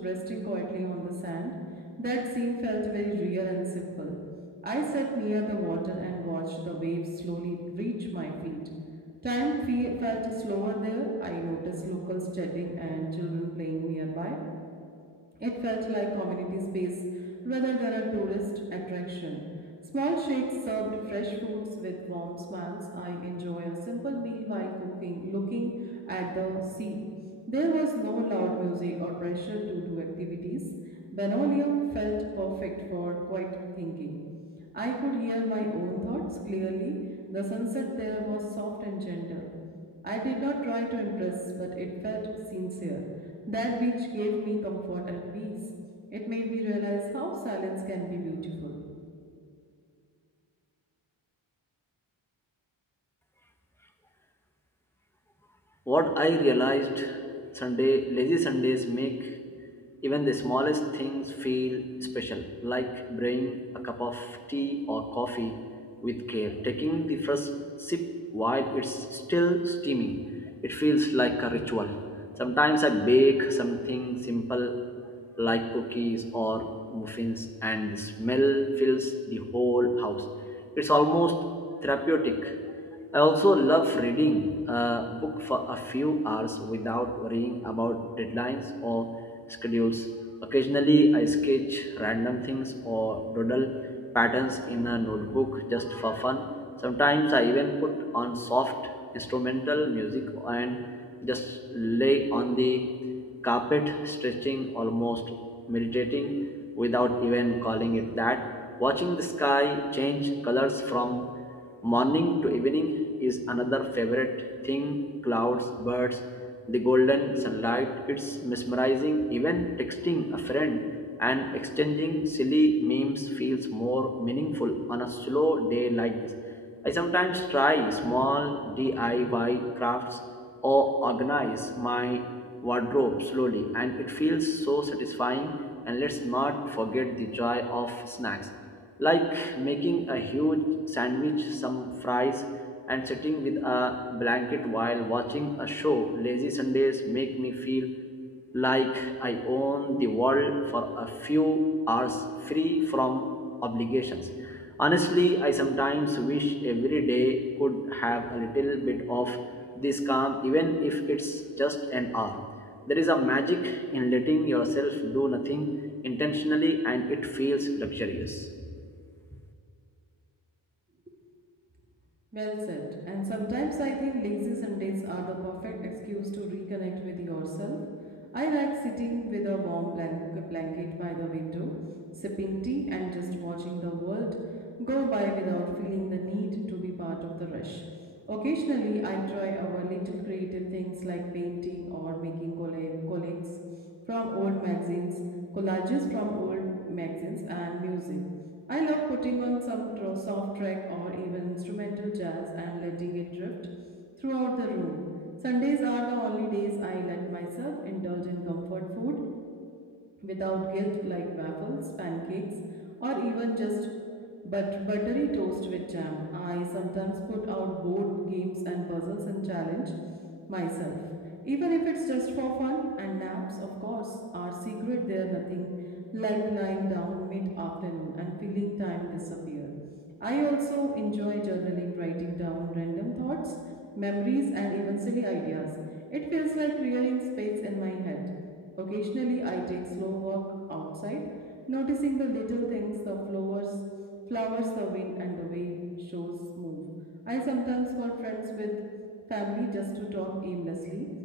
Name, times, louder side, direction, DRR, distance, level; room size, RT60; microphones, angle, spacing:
voice 1, 0.0-1.5 2.0-4.2 4.6-8.6 9.2-14.4 15.4-18.4 18.7-19.4 19.9-27.0 27.5-30.6 31.1-33.5 33.8-34.2 34.7-36.9 37.3-39.5 40.0-42.2 42.5-43.0 43.5-45.6 46.1-48.8 172.3-177.8 178.3-181.7 182.2-184.3 184.8-187.8 188.3-193.4 194.1-195.1 195.5-198.2 198.7-203.5 204.2-205.0 205.4-209.1 210.2-212.4 213.0-213.7 214.4-219.8 220.5-221.0 221.4-225.7 226.1-229.7 230.2-233.5 234.0-235.7 236.1-238.2 238.8-240.4 240.7-241.2 241.7-243.7 244.3-246.8 247.3-248.7 249.3-251.1, right 1 dB, 20° right, -2 dB, 2.2 m, -31 dB
voice 2, 55.9-57.2 57.5-59.4 60.0-65.5 66.0-67.5 67.8-68.1 68.3-70.2 70.6-72.0 72.4-74.7 75.4-80.3 80.8-81.4 81.8-82.6 83.1-89.1 89.5-90.1 90.4-93.7 94.1-96.5 96.8-100.8 101.2-102.9 103.4-105.3 105.7-106.4 106.8-108.4 108.8-111.2 111.8-116.2 116.7-120.8 121.2-126.3 126.8-130.2 130.6-132.2 132.6-135.5 135.8-138.4 139.0-142.4 142.9-147.9 148.5-153.3 153.6-159.4 159.7-162.4 162.9-165.7 166.0-168.5, equal, 5° left, 6 dB, 1.3 m, -27 dB
12.5 x 11.5 x 9.2 m, 2.4 s
wide cardioid pair, 120°, 50 cm